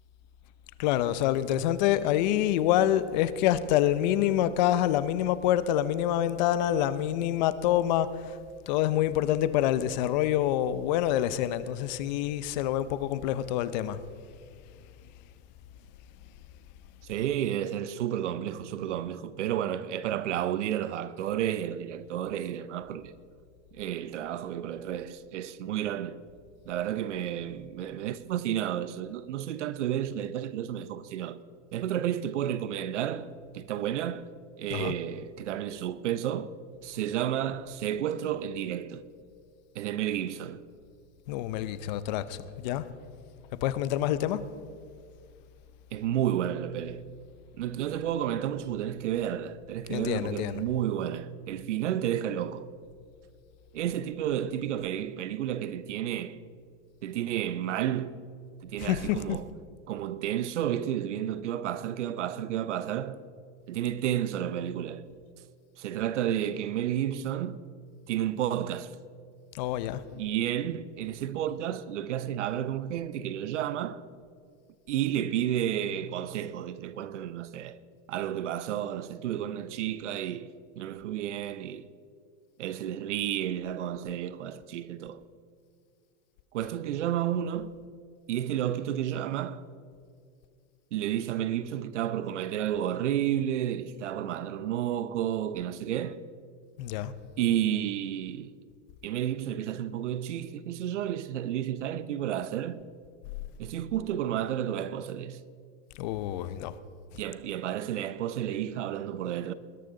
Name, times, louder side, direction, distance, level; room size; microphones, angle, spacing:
voice 1, 0.8-8.1 8.7-14.0 34.7-34.9 41.3-42.9 43.6-44.4 49.9-50.6 58.8-59.4 69.6-70.0 96.8-97.1 106.0-106.7, left 12 dB, 40° left, 0.6 m, -26 dB
voice 2, 17.0-23.1 23.7-26.2 26.7-31.4 31.7-34.3 34.6-36.5 36.8-39.0 39.7-40.6 45.9-47.0 47.6-52.7 53.7-56.4 57.0-58.2 58.6-59.5 59.9-63.2 63.7-65.0 65.8-67.6 68.1-69.0 70.1-74.0 74.9-77.8 78.1-81.9 82.6-85.2 86.5-87.7 88.3-89.6 90.9-96.2 97.4-98.5 99.0-102.8 103.6-105.4 107.2-109.5, right 11 dB, 85° right, 0.8 m, -31 dB
20.0 x 11.5 x 3.9 m
supercardioid pair, 160°, 35 cm